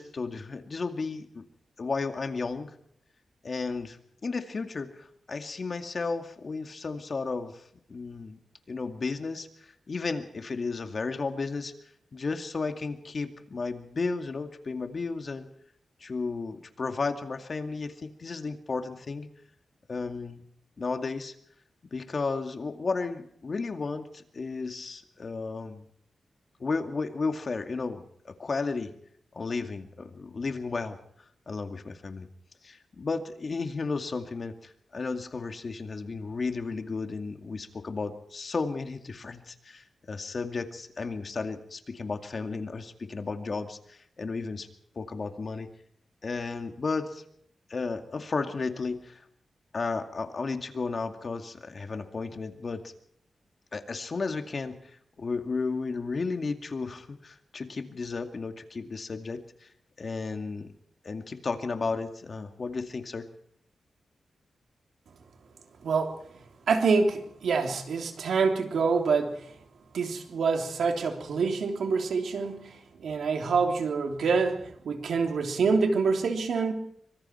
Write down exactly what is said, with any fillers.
told this will be while I'm young, and in the future, I see myself with some sort of mm, you know business, even if it is a very small business, just so I can keep my bills, you know, to pay my bills and to to provide for my family. I think this is the important thing um, nowadays, because wh- what I really want is um, wel- wel- welfare, you know, a quality on living, uh, living well along with my family. But you know something, man. I know this conversation has been really, really good, and we spoke about so many different uh, subjects. I mean, we started speaking about family, now we're speaking about jobs, and we even spoke about money. And but uh, unfortunately, uh, I'll, I'll need to go now because I have an appointment. But a- as soon as we can, we, we, we really need to to keep this up, you know, to keep this subject and and keep talking about it. Uh, what do you think, sir? Well, I think yes, it's time to go, but this was such a pleasant conversation, and I hope you're good. We can resume the conversation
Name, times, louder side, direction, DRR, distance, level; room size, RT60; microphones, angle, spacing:
voice 1, 0.0-1.4 1.8-2.7 3.4-4.0 4.2-7.6 7.9-8.4 8.7-11.7 12.1-15.5 16.0-19.3 19.9-20.4 20.8-21.3 21.9-25.9 26.6-28.9 29.3-31.0 31.5-32.3 32.6-44.7 45.0-45.7 46.2-47.2 47.7-49.2 49.7-52.9 53.7-54.8 55.2-59.7 60.0-60.7 61.0-63.3, left 4 dB, 45° left, 6 dB, 2.3 m, -33 dB
voice 2, 65.8-69.5 69.9-76.7, right 4 dB, 90° right, 4 dB, 3.2 m, -26 dB
25.0 x 24.0 x 4.6 m, 0.64 s
wide cardioid pair, 110°, 0 cm